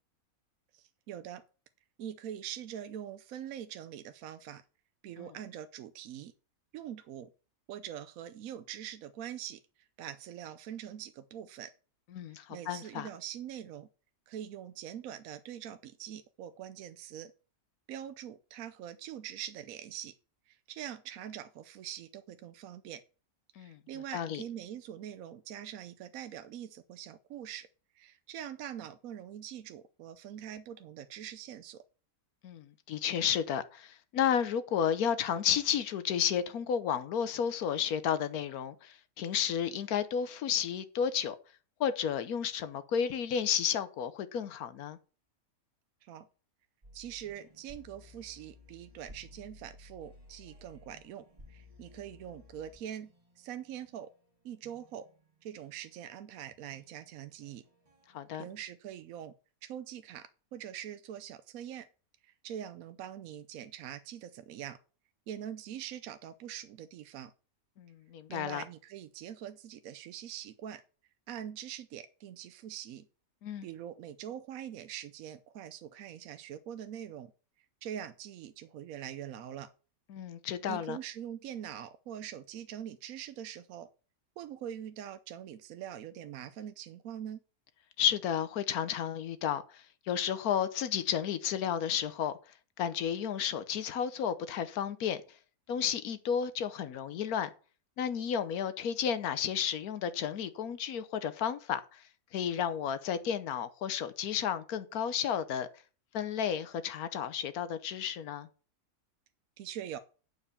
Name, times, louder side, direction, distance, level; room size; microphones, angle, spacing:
voice 1, 0.7-1.4 2.0-4.6 5.0-6.3 6.7-7.3 7.7-9.6 10.0-11.7 12.5-13.9 14.3-17.3 17.9-20.1 20.5-23.0 23.6-27.7 27.9-31.8 46.0-46.3 46.9-53.1 53.4-54.1 54.4-55.1 55.4-57.6 58.3-59.3 59.6-61.9 62.2-64.8 65.3-67.3 68.3-70.8 71.3-73.1 73.6-77.3 77.8-79.7 80.7-83.9 84.4-87.4 109.6-110.0, right 10 dB, 75° right, 1.0 m, -43 dB
voice 2, 12.1-13.1 23.6-23.8 24.1-24.4 32.4-41.4 41.8-45.0 58.1-58.4 67.8-68.6 73.4-73.7 80.1-81.0 88.0-92.3 92.8-95.2 95.7-97.5 98.0-102.0 102.3-105.7 106.1-108.5, left 8 dB, 85° left, 1.3 m, -32 dB
sound 1, 46.8-54.1 54.6-55.8 56.5-58.6, left 1 dB, 25° right, 1.4 m, -57 dB
9.0 x 4.8 x 6.8 m
omnidirectional pair, 1.5 m